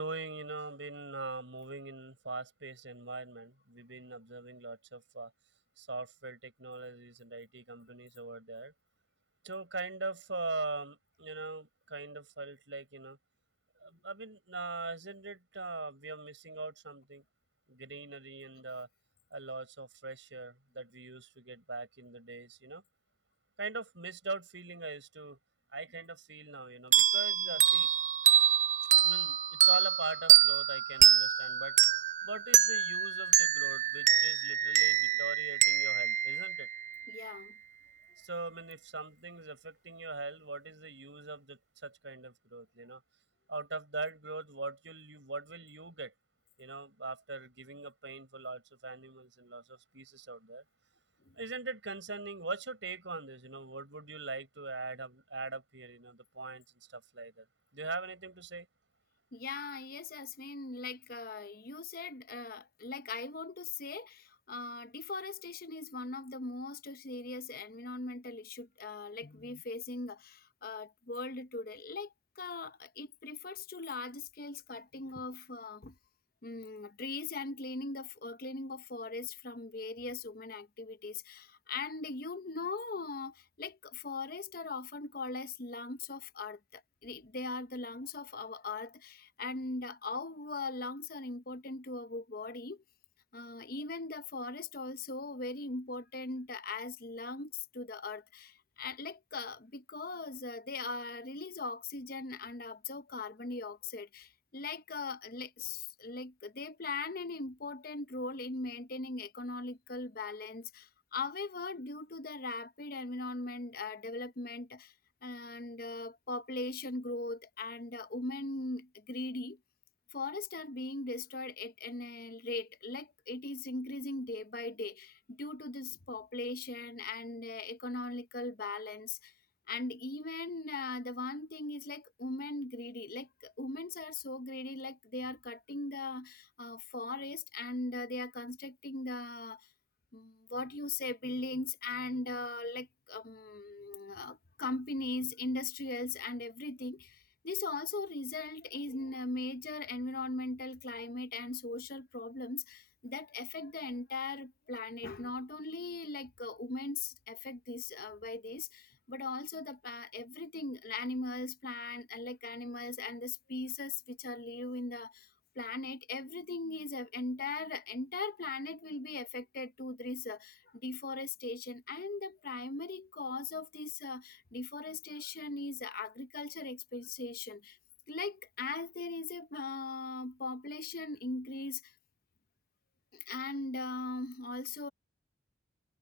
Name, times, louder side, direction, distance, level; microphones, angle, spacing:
voice 1, 0.0-5.3 5.8-8.7 9.4-13.2 13.8-17.2 17.7-18.9 19.3-22.8 23.6-25.4 25.7-27.9 29.0-31.8 32.2-36.7 38.2-43.0 43.5-46.1 46.6-50.6 51.3-56.6 56.9-57.5 57.7-58.7, right 3 dB, 75° right, 6.3 m, -41 dB
Hand Bells Chromatic Ascending, 26.9-37.2, right 11 dB, 40° right, 0.4 m, -26 dB
voice 2, 37.1-37.5 59.3-75.9 76.4-92.8 93.3-114.9 115.2-119.6 120.1-129.3 129.7-139.6 140.1-165.3 165.6-177.8 178.1-181.9 183.1-184.9, left 3 dB, 50° left, 0.9 m, -40 dB
head